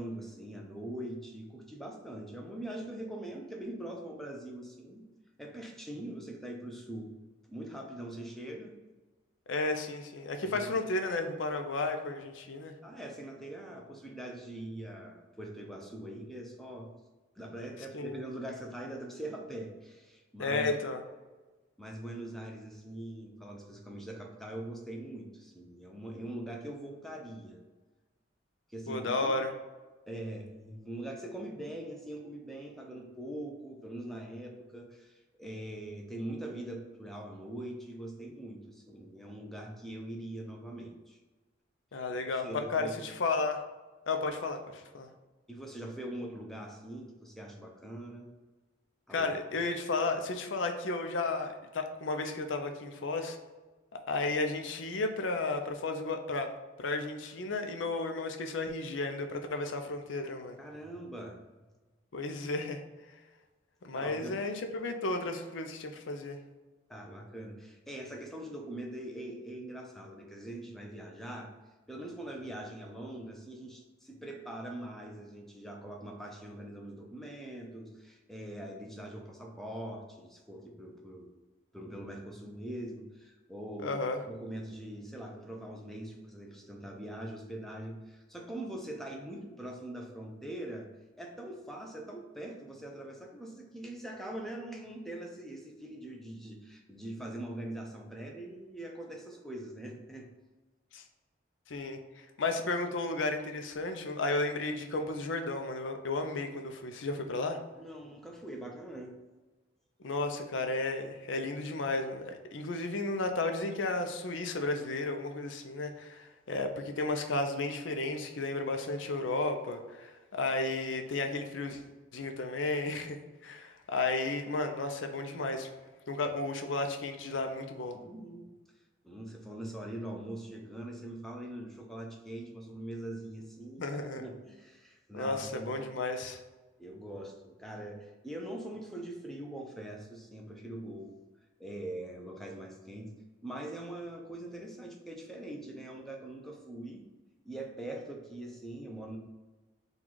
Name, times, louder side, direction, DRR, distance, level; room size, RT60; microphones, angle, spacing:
voice 1, 0.0-5.0 5.4-7.1 7.5-8.7 10.4-10.9 12.8-16.9 17.4-20.7 21.8-27.6 28.7-29.3 30.1-41.2 42.4-43.0 45.5-48.3 49.1-49.3 60.6-61.4 63.9-64.4 66.9-71.5 71.9-81.3 81.7-90.9 91.2-100.3 107.8-109.1 127.9-128.5 129.0-133.9 134.1-135.7 136.8-141.2 141.6-143.1 143.4-147.0 147.4-149.2, right 1 dB, ahead, 0 dB, 0.5 m, -42 dB
voice 2, 9.5-12.7 17.9-18.2 20.4-21.0 28.9-29.5 41.9-43.6 44.1-45.1 49.1-53.4 54.1-56.5 56.8-60.6 62.1-62.8 63.8-66.4 83.8-84.2 100.9-101.0 101.7-107.6 110.0-121.8 122.1-125.7 126.1-128.0 133.8-134.2 135.1-136.4, left 3 dB, 85° left, 5 dB, 0.5 m, -33 dB
3.9 x 2.4 x 4.5 m, 1.2 s
head